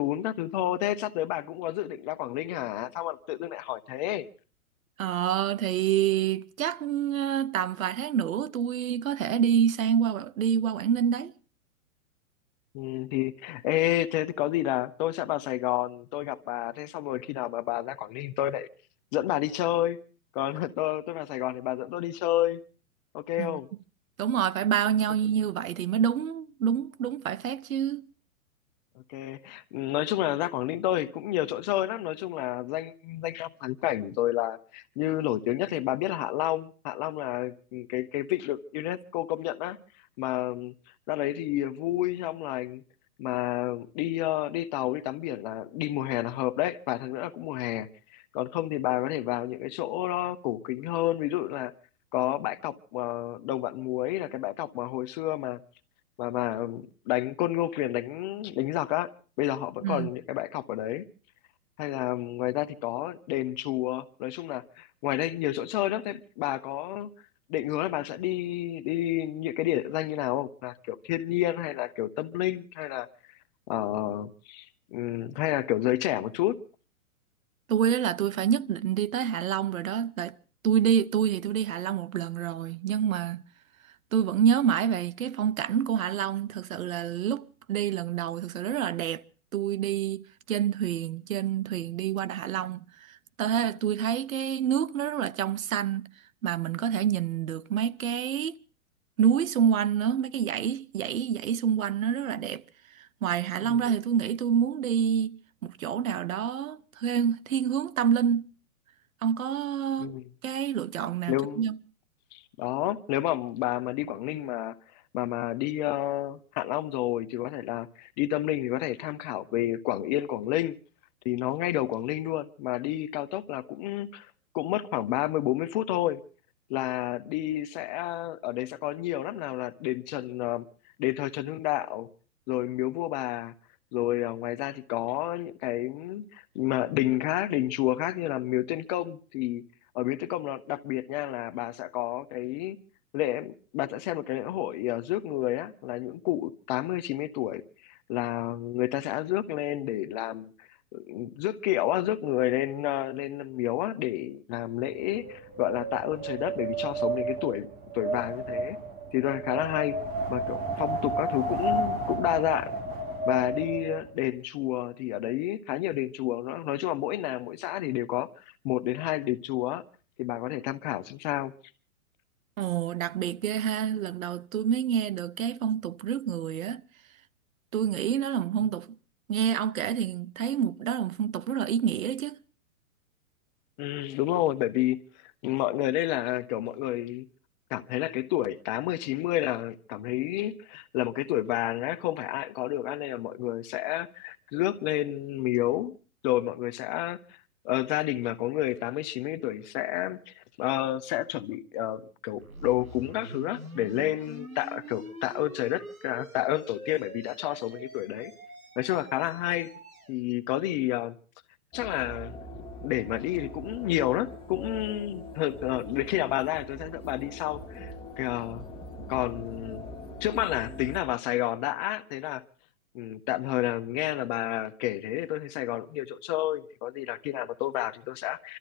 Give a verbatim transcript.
bún các thứ thôi. Thế sắp tới bà cũng có dự định ra Quảng Ninh hả? Sao mà tự dưng lại hỏi thế? Ờ thì chắc ờ, tầm vài tháng nữa tôi có thể đi sang qua đi qua Quảng Ninh đấy. Ừ, thì ê, thế thì có gì là tôi sẽ vào Sài Gòn tôi gặp bà, thế xong rồi khi nào mà bà ra Quảng Ninh tôi lại dẫn bà đi chơi, còn tôi tôi vào Sài Gòn thì bà dẫn tôi đi chơi, ok Ừ. không? Đúng rồi, phải bao nhau như, như vậy thì mới đúng đúng đúng phải phép chứ. Ok, nói chung là ra Quảng Ninh tôi thì cũng nhiều chỗ chơi lắm, nói chung là danh danh lam thắng cảnh rồi là như nổi tiếng nhất thì bà biết là Hạ Long. Hạ Long là cái cái vịnh được UNESCO công nhận á, mà ra đấy thì vui trong lành, mà đi ờ, đi tàu đi tắm biển là đi mùa hè là hợp đấy, vài tháng nữa là cũng mùa hè. Còn không thì bà có thể vào những cái chỗ nó cổ kính hơn, ví dụ là có bãi cọc ờ, Đồng Vạn Muối, là cái bãi cọc mà hồi xưa mà mà mà đánh côn Ngô Quyền, đánh đánh giặc á, bây giờ họ vẫn Ừ. còn những cái bãi cọc ở đấy. Hay là ngoài ra thì có đền chùa, nói chung là ngoài đây nhiều chỗ chơi lắm. Thế bà có định hướng là bà sẽ đi đi những cái địa danh như nào không, là kiểu thiên nhiên hay là kiểu tâm linh hay là ờ, ừm, hay là kiểu giới trẻ một chút? Tôi á là tôi phải nhất định đi tới Hạ Long rồi đó, tại tôi đi tôi thì tôi đi Hạ Long một lần rồi, nhưng mà tôi vẫn nhớ mãi về cái phong cảnh của Hạ Long. Thực sự là lúc đi lần đầu thực sự rất là đẹp. Tôi đi trên thuyền trên thuyền đi qua Hạ Long, tôi thấy tôi thấy cái nước nó rất là trong xanh, mà mình có thể nhìn được mấy cái núi xung quanh nữa, mấy cái dãy dãy dãy xung quanh nó rất là đẹp. Ngoài Hạ Long ra thì tôi nghĩ tôi muốn đi một chỗ nào đó thiên, thiên hướng tâm linh. Ông có Ừm. cái lựa chọn nào cho tôi Nếu không? đó, nếu mà bà mà đi Quảng Ninh mà mà mà đi ờ, Hạ Long rồi thì có thể là đi tâm linh, thì có thể tham khảo về Quảng Yên Quảng Ninh, thì nó ngay đầu Quảng Ninh luôn, mà đi cao tốc là cũng cũng mất khoảng ba mươi bốn mươi phút thôi, là đi sẽ ở đấy sẽ có nhiều lắm, nào là đền Trần ờ, đền thờ Trần Hưng Đạo, rồi miếu vua bà, rồi ờ, ngoài ra thì có những cái mà đình khác, đình chùa khác như là miếu Tiên Công. Thì ở Biến Thế Công nó đặc biệt nha, là bà sẽ có cái lễ, bà sẽ xem một cái lễ hội ờ, rước người á, là những cụ tám mươi chín mươi tuổi là người ta sẽ rước lên để làm, rước kiệu á, rước người lên ờ, lên miếu á để làm lễ, gọi là tạ ơn trời đất bởi vì cho sống đến cái tuổi tuổi vàng như thế. Thì tôi thấy khá là hay, mà kiểu phong tục các thứ cũng cũng đa dạng. Và đi đền chùa thì ở đấy khá nhiều đền chùa, nó nói chung là mỗi làng mỗi xã thì đều có một đến hai đền chùa á, thì bà có thể tham khảo xem sao. Ồ, đặc biệt ghê ha, lần đầu tôi mới nghe được cái phong tục rước người á. Tôi nghĩ nó là một phong tục, nghe ông kể thì thấy một đó là một phong tục rất là ý nghĩa đấy chứ. Ừ, đúng rồi, bởi vì mọi người đây là kiểu mọi người cảm thấy là cái tuổi tám mươi chín mươi là cảm thấy là một cái tuổi vàng á, không phải ai cũng có được á, nên là mọi người sẽ rước lên miếu, rồi mọi người sẽ ờ, gia đình mà có người tám mươi chín mươi tuổi sẽ ờ, sẽ chuẩn bị ờ, kiểu đồ cúng các thứ á, để lên tạ kiểu tạ ơn trời đất, tạ tạ ơn tổ tiên bởi vì đã cho sống đến cái tuổi đấy. Nói chung là khá là hay. Thì có gì ờ, chắc là để mà đi thì cũng nhiều lắm, cũng ờ, đến khi nào bà ra thì tôi sẽ dẫn bà đi sau. Ờ, còn trước mắt là tính là vào Sài Gòn đã, thế là ừ, tạm thời là nghe là bà kể thế thì tôi thấy Sài Gòn cũng nhiều chỗ chơi, thì có gì là khi nào mà tôi vào thì tôi sẽ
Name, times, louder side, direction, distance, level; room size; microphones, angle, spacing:
voice 1, 0.0-4.3 12.7-18.7 19.1-20.0 20.3-22.6 23.1-23.7 29.1-39.8 40.2-40.7 41.1-42.8 43.2-51.7 52.1-55.6 56.2-59.1 59.4-61.1 61.8-67.1 67.5-73.1 73.7-74.7 74.9-76.6 103.6-103.8 110.0-110.2 111.3-111.7 112.3-114.7 115.1-120.8 121.2-124.3 124.5-126.2 126.7-130.6 131.0-132.1 132.5-133.5 133.9-139.6 139.9-142.8 143.1-158.8 159.1-160.0 160.3-162.7 163.3-168.3 168.6-169.8 170.2-171.5 183.8-185.0 185.4-187.3 187.7-195.9 196.2-197.2 197.6-208.3 208.8-209.7 210.1-211.2 211.7-212.4 212.8-218.6 219.1-219.9 220.2-222.4 222.9-228.6, left 15 dB, 30° left, 0.8 m, -30 dB
voice 2, 5.0-11.3 23.4-23.6 24.2-28.0 59.8-60.1 77.7-80.3 80.6-83.4 84.1-89.2 89.5-96.1 96.4-98.5 99.2-102.6 103.0-108.5 109.2-110.2 110.4-111.8 172.6-176.8 177.7-178.9 179.3-182.4, right 9 dB, 70° right, 0.8 m, -27 dB
Wind, 154.9-164.1, right 2 dB, 20° right, 2.6 m, -32 dB
sound 1, 202.4-210.1, right 1 dB, 85° right, 7.3 m, -45 dB
sound 2, 211.7-221.0, left 1 dB, 10° left, 2.2 m, -42 dB
26.5 x 13.5 x 3.9 m
hypercardioid pair, 130°, 42 cm